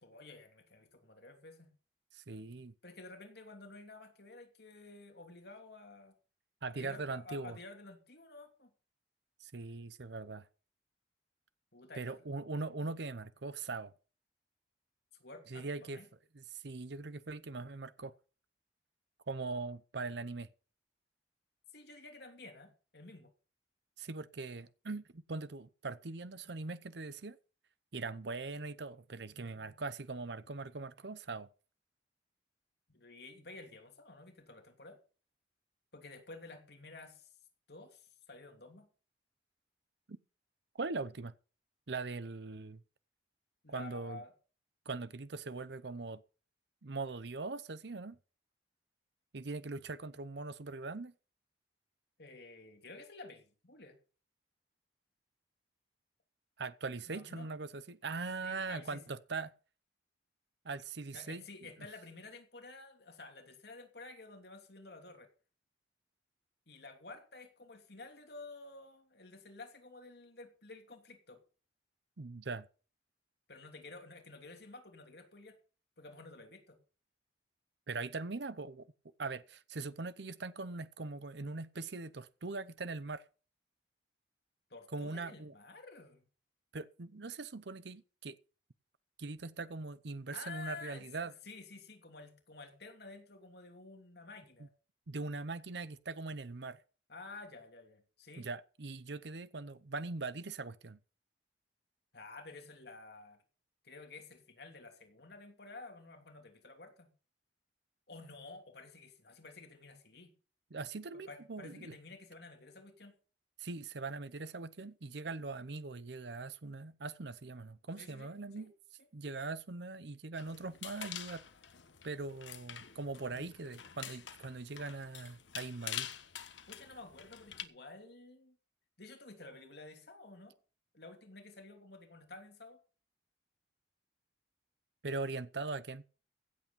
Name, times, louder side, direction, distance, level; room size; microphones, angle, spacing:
voice 1, 0.0-1.7 2.8-6.1 6.7-8.7 11.7-12.2 15.1-16.0 21.7-23.3 29.4-29.6 32.9-35.0 35.9-37.3 37.7-38.9 43.6-44.3 52.2-54.0 57.1-57.5 58.4-59.0 61.1-65.3 66.7-71.4 73.5-75.6 76.0-76.8 84.7-86.2 90.3-91.0 91.4-94.7 97.1-98.5 102.1-103.4 103.8-107.1 108.1-110.3 111.3-113.1 118.0-118.3 118.5-118.7 126.7-128.6 129.0-130.6 130.9-132.8, left 3 dB, 60° left, 2.9 m, -51 dB
voice 2, 2.1-2.7 6.6-7.6 9.4-10.5 12.0-13.9 15.5-16.0 16.3-18.1 19.3-20.5 24.0-27.4 27.9-31.5 40.1-40.2 40.7-41.3 41.9-42.8 43.7-44.2 44.9-46.2 46.8-48.2 49.3-51.1 56.6-59.5 60.6-61.4 72.2-72.7 77.9-78.9 79.2-83.2 84.9-85.5 86.7-88.4 89.2-91.3 95.1-96.8 98.4-101.0 110.7-111.9 113.6-118.7 119.1-121.4 122.0-126.1 135.0-136.0, right 3 dB, 65° right, 0.8 m, -41 dB
sound 1, 120.3-127.6, left 10 dB, 85° left, 1.3 m, -46 dB
16.0 x 8.6 x 5.4 m
head